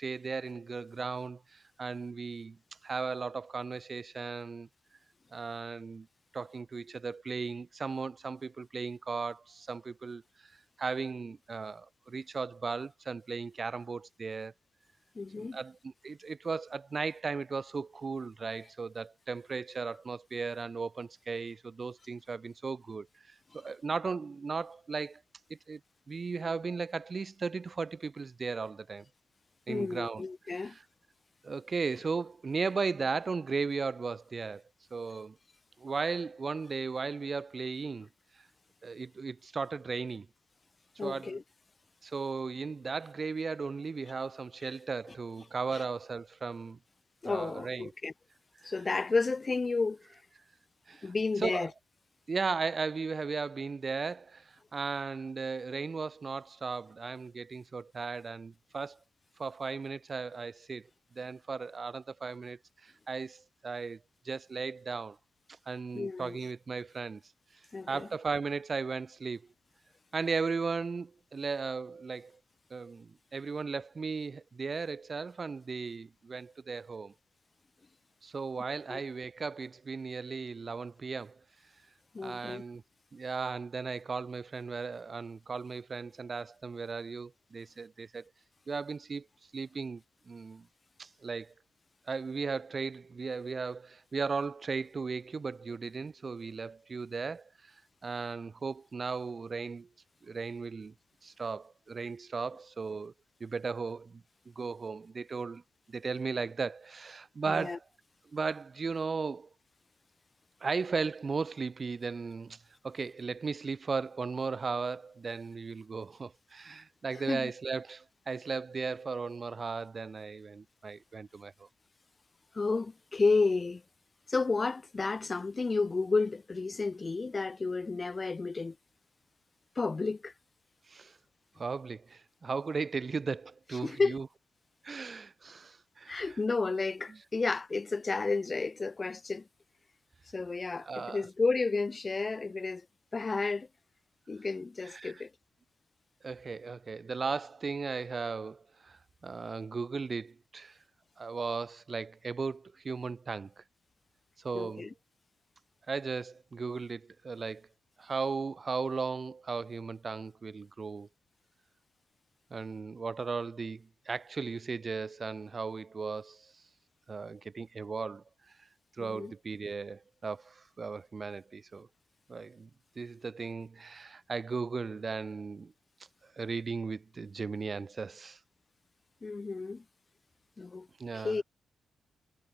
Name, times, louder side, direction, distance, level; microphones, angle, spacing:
voice 1, 0.0-2.6 2.8-4.7 5.3-6.1 6.3-10.5 10.8-14.5 15.4-25.2 25.5-25.8 26.1-29.1 29.7-30.2 30.5-30.8 31.4-34.6 34.9-35.4 35.8-38.1 38.8-40.3 41.0-41.4 42.0-46.8 47.2-47.9 50.9-51.7 52.3-59.0 59.4-60.9 61.1-64.0 64.2-65.2 65.5-67.2 67.9-69.4 70.1-72.4 72.7-77.1 78.2-81.4 82.2-82.8 83.1-88.3 88.7-89.3 89.5-90.7 91.0-91.5 92.1-97.7 98.0-99.9 100.2-100.9 101.2-103.1 103.4-105.6 105.9-107.8 108.3-109.5 110.6-112.6 112.8-121.7 130.9-131.2 131.6-134.3 134.8-136.4 140.8-141.3 144.9-145.1 146.2-150.8 151.2-153.6 154.4-154.9 155.9-157.7 158.0-161.1 162.5-166.5 167.1-168.2 169.0-171.9 172.3-172.7 173.0-175.7 176.2-178.4 181.0-181.4, right 4 dB, 45° right, 7.7 m, -36 dB
voice 2, 15.1-15.6 29.7-30.7 41.0-41.4 45.7-45.8 47.2-48.1 48.6-50.2 51.0-51.7 65.9-66.4 67.7-68.1 78.9-79.0 82.1-82.6 107.5-107.8 117.1-117.5 122.5-123.8 124.3-128.7 129.8-130.3 133.8-134.2 136.1-139.4 140.3-142.8 143.1-143.7 144.3-145.3 154.5-154.9 169.0-169.3 179.2-179.8 180.6-180.9 181.1-181.4, left 3 dB, 35° left, 3.0 m, -31 dB
cardioid pair, 65°, 0 cm